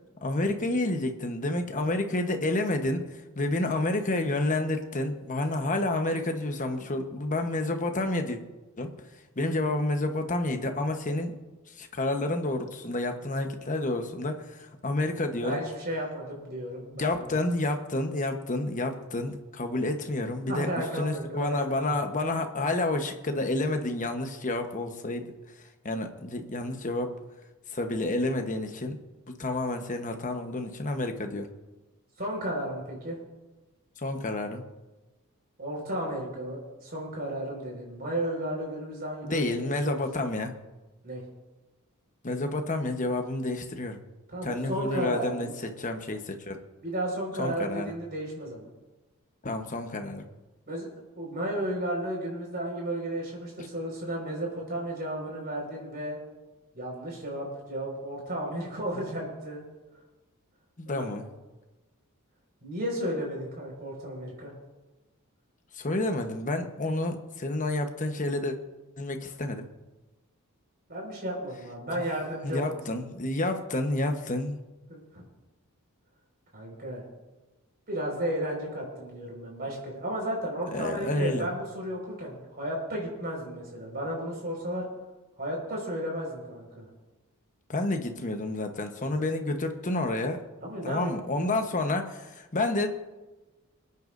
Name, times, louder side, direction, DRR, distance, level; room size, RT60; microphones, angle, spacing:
voice 1, 0.2-8.4 8.8-8.9 9.4-11.4 11.7-15.6 17.0-20.7 20.9-27.1 27.7-29.0 29.4-31.5 34.0-34.6 39.2-40.5 42.2-44.0 44.4-45.5 45.8-46.6 47.4-47.9 49.4-50.2 60.8-61.3 65.7-68.6 69.0-69.7 72.4-74.6 80.7-81.4 87.7-90.4 90.8-92.9, left 2 dB, 35° left, 5 dB, 1.1 m, -29 dB
voice 2, 15.4-17.2 20.5-22.0 32.2-33.2 35.6-40.0 41.0-41.2 44.3-45.5 46.8-48.7 50.7-50.9 51.2-56.2 56.7-59.6 60.9-61.1 62.6-64.5 70.9-72.8 74.9-75.2 76.5-77.0 77.9-84.8 85.4-86.9 90.6-91.2, right 1 dB, 45° right, -1 dB, 5.0 m, -33 dB
27.0 x 9.4 x 2.6 m, 1.1 s
head